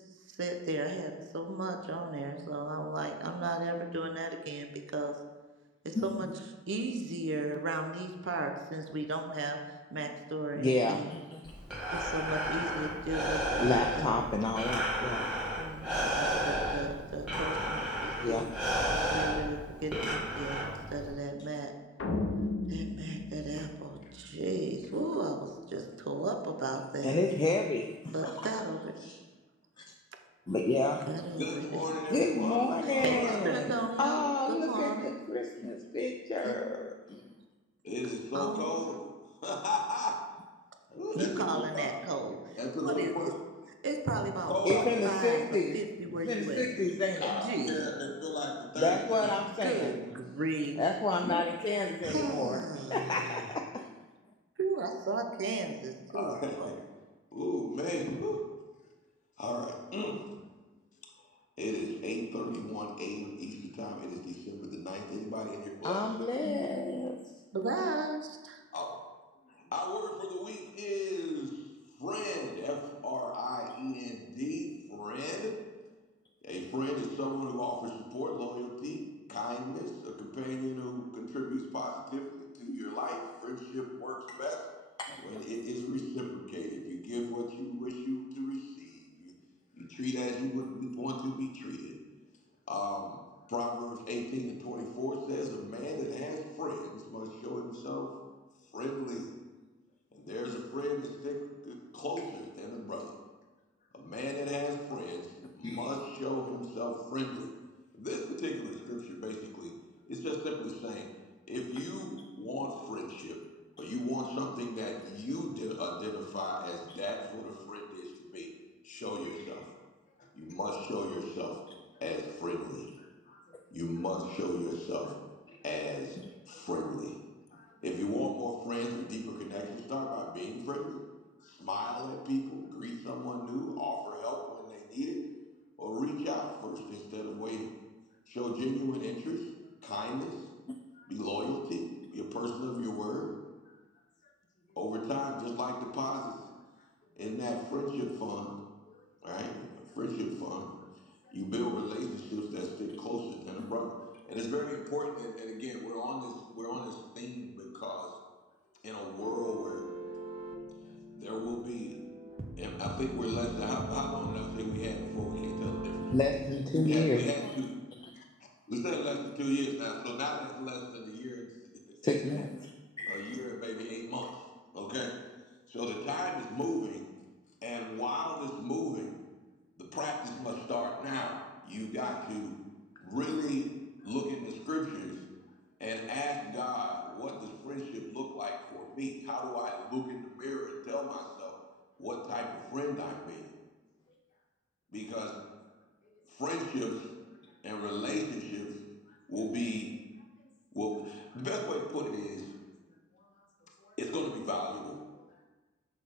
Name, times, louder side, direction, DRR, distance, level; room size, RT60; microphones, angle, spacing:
voice 1, 0.3-5.2 5.8-6.3 6.7-11.1 11.9-14.3 15.6-18.4 18.9-21.7 22.7-27.2 28.1-29.1 31.1-31.8 32.8-35.1 36.4-36.6 38.3-38.7 41.1-43.3 43.8-45.4 45.7-46.6 47.3-47.9 49.3-50.8 52.0-53.4 54.6-56.7 67.5-68.6, right 2 dB, 75° right, 6 dB, 0.7 m, -35 dB
voice 2, 10.6-11.2 13.6-15.3 18.2-18.6 27.0-28.3 29.0-29.2 29.8-29.9 30.5-31.1 32.1-33.7 34.0-37.2 44.6-45.8 46.2-47.3 48.8-49.9 50.8-52.6 52.9-53.9 65.8-67.2 85.0-85.2 105.6-105.9 153.6-153.7 166.1-167.6 172.0-172.7 173.0-173.2, left 2 dB, 25° left, 3 dB, 0.3 m, -31 dB
Breathing, 11.4-21.1, equal, 5° right, 1.7 m, -33 dB
sound 1, 22.0-24.5, left 2 dB, 75° left, 0.6 m, -35 dB
voice 3, 31.4-33.5 37.8-39.0 39.4-40.2 40.9-41.9 42.5-43.4 44.5-45.1 47.1-49.3 56.1-56.7 57.3-58.4 59.4-60.2 61.6-66.0 68.7-69.0 69.5-75.6 76.4-84.6 85.2-89.3 89.7-91.9 92.7-93.2 93.5-98.1 98.7-99.3 100.1-103.1 103.9-107.5 107.9-109.7 110.1-111.1 111.5-113.4 113.8-118.5 118.8-119.7 120.3-121.6 121.9-125.2 125.6-126.2 126.5-127.2 127.5-131.0 131.4-135.2 135.8-137.7 138.3-139.5 139.8-140.5 140.9-143.3 143.7-143.8 144.7-146.4 147.2-148.6 148.9-150.7 151.2-153.9 154.3-158.2 158.8-159.8 160.6-160.9 161.2-162.0 162.3-166.0 166.8-167.7 168.7-171.5 172.0-172.5 173.1-174.5 174.7-175.1 175.7-177.1 177.6-179.2 179.8-182.5 183.0-183.7 184.0-185.4 185.8-191.5 192.0-193.5 194.9-195.4 196.3-197.3 197.6-198.8 199.1-200.0 200.7-202.5 203.1-203.4 203.8-205.2, left 1 dB, 40° left, 2 dB, 0.8 m, -37 dB
sound 2, 159.2-166.4, right 1 dB, 35° right, 0.6 m, -40 dB
6.6 x 5.4 x 3.5 m, 1.2 s
head